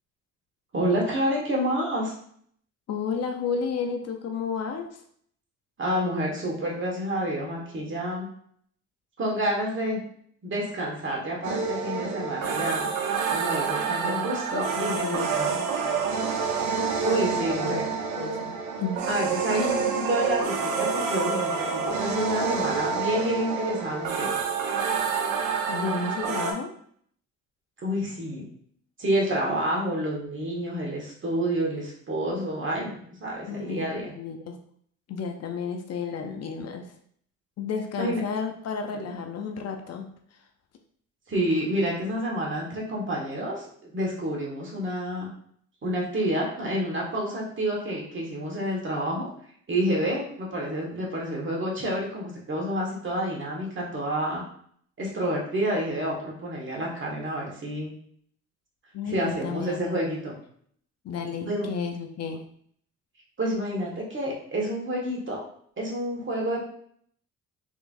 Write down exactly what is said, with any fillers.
Hola Karen, ¿qué más? Hola Juli, bien, ¿y tú cómo vas? Ah, mujer, súper, gracias a Dios. Aquí ya con ganas de descansar ya para este fin de semana, ya, como dicen, tengo gusto y descansar. Uy, sí, mujer. Eso. A veces hay un poquito de latifitas y yo, uy, mujer, tengo que hacer una semana bien, bien interesante. Demasiado. Uy, sí. Sí, el trabajo, los niños, el estudio, el esposo, ay, no, tú sabes, el día a día. Sí, ya, ya también estoy en las mismas. Imagina- Descansar para relajarnos un rato. Sí, mira que esa semana entre compañeros descubrimos una, una actividad en una pausa activa que, que hicimos en el trabajo y dije, ve, me parece, me pareció el juego chévere y como sé que vos sos así toda dinámica, toda extrovertida, dije, ve, voy a proponerle a la Karen a ver si, si Ay, yo hacemos también. ese da- jueguito. Dale, Em, ¿qué es o qué? Pues imagínate que es un jueguito, es un juego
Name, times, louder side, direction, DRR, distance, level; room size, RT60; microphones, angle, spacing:
voice 1, 0.7-2.1 5.8-8.3 9.2-10.0 10.4-12.9 13.3-15.5 17.0-17.8 19.1-24.3 27.8-28.5 29.0-34.1 38.0-38.2 38.9-39.1 41.3-45.3 45.8-49.3 49.7-54.4 55.0-57.9 59.1-60.3 61.4-61.7 63.4-65.4 65.8-66.6, right 1 dB, 40° right, -3 dB, 1.5 m, -29 dB
voice 2, 2.9-5.0 14.0-15.6 17.3-19.1 19.5-20.0 25.7-26.7 33.4-34.6 35.1-36.9 37.6-40.1 58.9-59.9 61.0-62.4, left 5 dB, 55° left, 4 dB, 0.6 m, -32 dB
sound 1, 11.4-26.5, right 5 dB, 90° right, 0.7 m, -28 dB
3.6 x 3.5 x 2.6 m, 0.62 s
cardioid pair, 90°, 30 cm